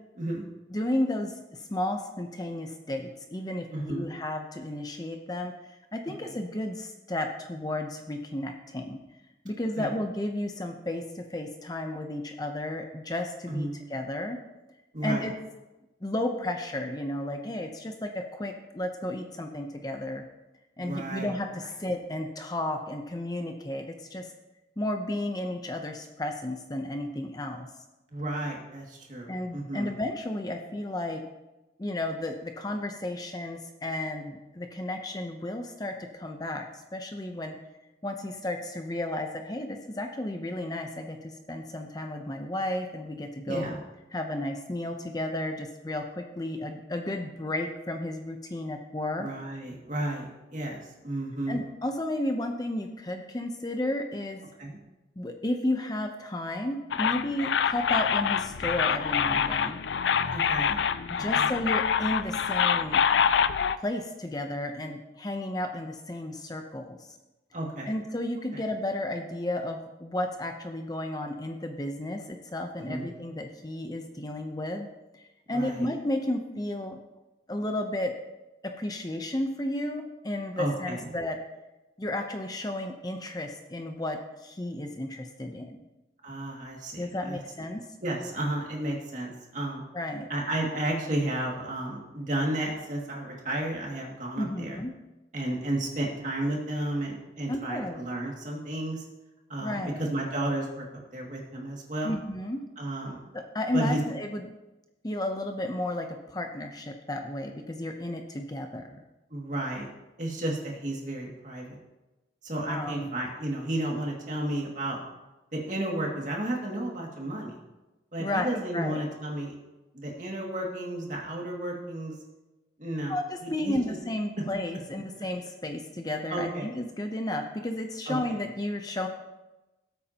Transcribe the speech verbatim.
Mhm. Doing those small spontaneous dates, even if you Mhm. have to initiate them, I think is a Okay. good step towards reconnecting because that will Okay. give you some face to face time with each other just to be Mhm. together. And Right. it's low pressure, you know, like, hey, it's just like a quick, let's go eat something together. And you, you don't Right, have to right. sit and talk and communicate. It's just more being in each other's presence than anything else. Right, that's true. And and Mhm. eventually I feel like, you know, the the conversations and the connection will start to come back, especially when once he starts to realize that, hey, this is actually really nice. I get to spend some time with my wife and we get to go Yeah. have a nice meal together just real quickly, a, a good break from his routine at work. Right, right. Yes. And Mhm. also maybe one thing you could consider is Okay. w- if you have time, maybe help out in his store every now and then Okay. just so you're in the same place together and hanging out in the same circles. Okay. And so you could Okay. get a better idea of what's actually going on in the business itself and Mhm. everything that he is dealing with. And it Right. might make him feel a little bit appreciation for you in the sense Okay. that you're actually showing interest in what he is interested in. Ah, I Does see, that I make see. sense? Yes, uh-huh, it makes sense. Um, Right. I I I actually have, um, done that since I retired. I have gone up there Mhm. and and spent time with him and and Oh, tried to good. learn some things, um, Right. because my daughters work up there with him as well. Mhm. Um, So, I but he's imagine it would feel a little bit more like a partnership that way because you're in it together. right. It's just that he's very private. So I can't Um, find you know, he don't wanna tell me about the inner workings. I don't have to know about your money, but he right, doesn't even right. wanna tell me the inner workings, the outer workings. Well, No, just he being he's in the just same place, in the same space together, I think Okay, is good enough because it's showing that okay. you're showing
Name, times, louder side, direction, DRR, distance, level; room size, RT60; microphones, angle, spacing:
voice 1, 0.7-9.0 9.4-14.4 15.0-15.3 16.0-20.2 20.8-24.3 24.8-27.7 29.3-31.2 31.8-37.5 38.0-43.7 44.1-49.3 51.5-54.4 55.2-59.8 61.2-63.0 63.8-67.1 67.8-74.9 75.1-77.0 77.5-78.1 78.6-81.4 82.0-85.8 87.0-87.9 89.9-90.3 94.4-94.9 97.5-98.0 99.6-100.0 102.0-102.6 103.3-104.4 105.0-109.0 112.7-113.1 118.2-119.0 123.1-129.1, left 1 dB, 20° left, 4 dB, 0.7 m, -33 dB
voice 2, 3.7-4.1 6.2-6.4 9.8-10.0 13.5-13.8 14.9-15.3 20.8-21.3 28.1-29.9 43.5-43.8 49.2-51.6 54.6-54.8 60.3-60.8 61.1-61.5 67.5-67.9 68.5-68.6 72.9-73.1 75.5-75.9 80.6-81.1 86.2-87.4 88.0-89.8 90.3-94.8 95.3-99.0 99.5-100.8 101.1-102.1 102.8-103.2 103.7-104.0 109.3-109.9 110.2-111.8 112.4-115.0 115.5-117.6 118.1-119.5 119.9-122.1 122.8-124.0 126.3-126.7 128.1-128.4, right 1 dB, 45° right, -1 dB, 2.3 m, -32 dB
sound 1, 56.9-63.8, left 7 dB, 75° left, 0.4 m, -26 dB
18.5 x 8.4 x 2.9 m, 1.0 s
head